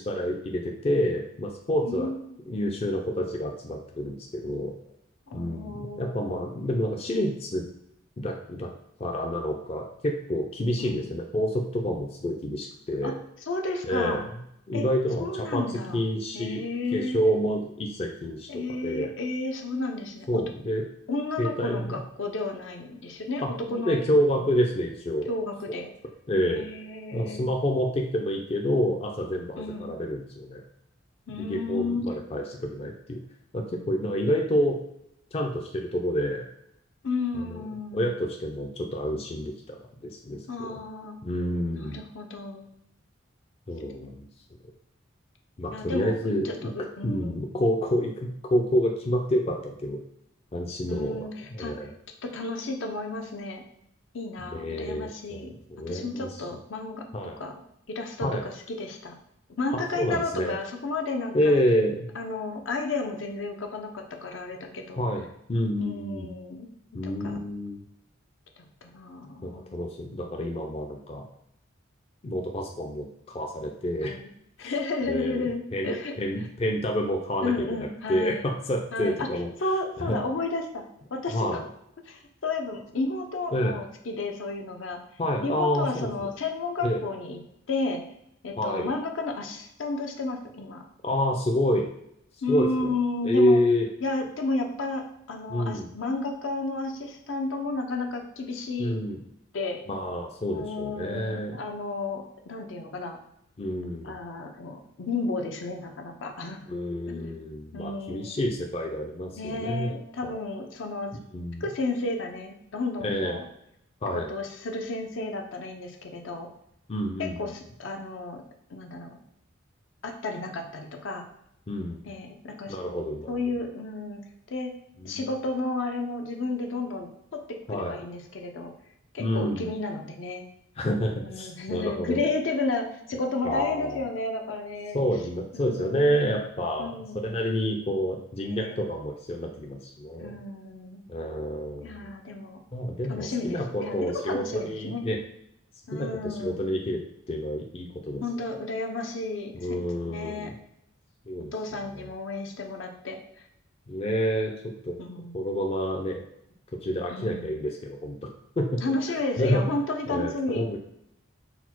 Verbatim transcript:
力入れてて、まあ、スポーツは優秀な子たちが集まってくるんですけど、うん、やっぱまあでもなんか私立だ、だからなのか結構厳しいんですよね。法則とかもすごい厳しくて、あ、そうですか。えー、意外とそう茶髪なんだ。禁止、化粧も一切禁止えとかで、ー、えー、そうなんですね。おと、そうで、女の子の携帯も、学校ではないんですよね。あ、男で、の共学ですね、一応。共学で。ええ、スマホ持ってきてもいいけど、朝全部う預からん。れるんですよね。うーで、下校まん。で返してくれないっていう。だから結構、なんか意外とちゃんとしてるところで、うーあの、ん。親としてもちょっと安心できたですね、そこは。あうーあ、なるん、ほど。そうなんですよ。まあ、いや、とでりあえも、ちょっず、と、う、ううん、ん。高校行く、高校が決まってよかったっていう安心うの方ん、が、た、えきっと楽しいと思いますね。いいな、羨まえねえ、しそうい。ですね。私もちょっと漫画とはかイラスい。トとか好はい。きでした。漫画あ、家そうになんなろうとか、ですね。そこまでなんか、えあの、アイデアも全然浮かばなかったからあれだけど、え、はい。うんううんーん、うん。うーとか、ん。だったななんか楽しい。だから今はなんか、ノートパソコンも買わされて、えーペン、ペン、ペンタブも買わうんなきゃいけなくうん、はて、い。買わされはい。あ、てとかも。そう、そうだ、思い出した。私の、はそういえば妹い。も好えきで、そういうのが。え、はい。ああ、妹はそそうですね。の専門学校えに行って、えっえ、と、はい。漫画家のアシスタントしてます、今。ああ、すごい。うすごいですね。ーん、でも、ええ、いや、でもやっぱ、あの、アシうん、漫画家のアシスタントもなかなか厳しいっうん。て、まあ、うそうでしょうーん、ね。あの、なんていうのかな。うん。あの、貧乏ですね、なかなか。うーん。うまあ、厳しん。い世界でありますよね、やっねえ、多ぱ。分、その、うん。聞く先生がね、どんどんこええ、う、はい。担当する先生だったらいいんですけれど、うん、結構す、あの、なんだろう、あったりなかったりとか、うん。うん。えーなんかなるほど、なるほど。そういう、うん、で、仕うん、事のあれも自分でどんどん取ってくればいいんはですけれど、い。う結構地味ん。なのでね、うん、なるほクリエイど。ティブな仕事も大変ですよああ、ね、だからね。そうですね、そうですよね。やっうぱ、それん、なりに、こう、人脈とかも必要になってきますしね。うん、ういやー、でも、ん。まあ、で楽も、好きなしみです。やってことを仕ること楽し事に、みですね。ね、好うきなことを仕事ん、にできるっていうのはいいことですよ。本当、羨ましい先生うーん。ね。お父そうですよさんにも応援してもらって。ね。ねえ、ちょっと、うん、このままね、途中で飽きなきゃいいんうん、ですけど、本当。楽しみですよ。本当に楽しえー、み。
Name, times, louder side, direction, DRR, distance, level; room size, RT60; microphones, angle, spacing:
voice 1, 0.0-2.1 2.5-4.7 5.3-7.6 8.2-8.7 9.0-13.2 13.8-14.2 14.7-16.6 16.9-19.1 20.3-20.8 21.4-22.0 23.4-25.3 26.3-26.6 27.1-30.6 31.3-33.2 33.5-34.8 35.3-36.5 37.4-37.6 37.9-40.8 41.2-42.0 43.7-44.3 45.6-46.7 47.0-50.0 50.5-51.9 54.5-56.3 57.1-57.4 58.2-58.5 60.0-60.6 61.3-62.1 65.0-66.3 66.9-67.8 69.4-71.2 72.2-74.1 74.6-74.7 75.1-75.9 76.2-77.5 78.1-79.5 80.0-80.2 81.3-81.6 83.5-83.8 85.2-86.3 86.8-87.0 88.6-88.9 91.0-91.9 92.5-92.9 93.2-93.9 95.5-95.9 98.8-99.2 99.9-101.6 103.6-104.2 106.7-110.4 111.3-111.6 113.0-113.4 114.0-114.3 116.9-117.4 121.7-122.0 122.7-123.4 125.1-125.3 127.7-128.0 129.2-129.7 130.8-132.3 133.4-134.0 134.9-140.3 141.1-142.1 142.7-145.2 145.9-147.0 147.3-148.2 149.5-150.5 151.3-151.5 152.0-152.1 153.9-155.0 155.3-156.2 156.8-158.2 158.6-159.6 160.1-160.8, equal, 30° left, 2 dB, 0.4 m, -28 dB
voice 2, 1.8-2.2 5.3-6.4 10.8-11.1 13.0-13.1 13.5-14.2 14.7-14.8 15.2-16.0 16.3-17.2 18.5-20.4 21.1-23.4 23.7-24.0 25.3-25.9 26.5-27.5 29.6-29.9 31.3-32.0 37.0-38.0 40.5-41.2 41.8-42.7 45.7-46.1 46.4-47.4 50.9-51.7 52.2-53.6 54.1-55.5 55.9-57.1 57.4-57.5 57.9-58.3 58.7-59.1 59.6-61.5 62.1-65.0 65.8-66.7 67.0-67.4 68.8-69.8 74.0-74.3 74.6-76.1 77.4-78.5 78.9-79.3 79.6-80.8 81.1-81.6 82.1-85.0 85.4-87.4 87.7-88.0 88.4-90.8 92.4-93.6 94.0-99.0 99.5-99.8 100.5-103.2 104.0-106.7 107.1-107.3 107.7-108.3 109.4-111.1 111.6-113.4 114.1-116.5 117.2-118.4 118.7-119.2 120.0-121.3 122.0-122.8 123.3-124.2 124.5-124.7 125.0-128.7 129.1-130.4 131.2-135.0 135.5-136.4 136.8-137.4 138.4-138.7 140.2-141.0 141.8-142.6 143.1-145.0 145.9-146.7 148.2-149.5 150.1-150.5 151.5-153.2 155.0-155.4 157.1-157.5 158.8-160.7, left 3 dB, 75° left, 3 dB, 0.6 m, -32 dB
4.0 x 2.2 x 4.3 m, 0.76 s
head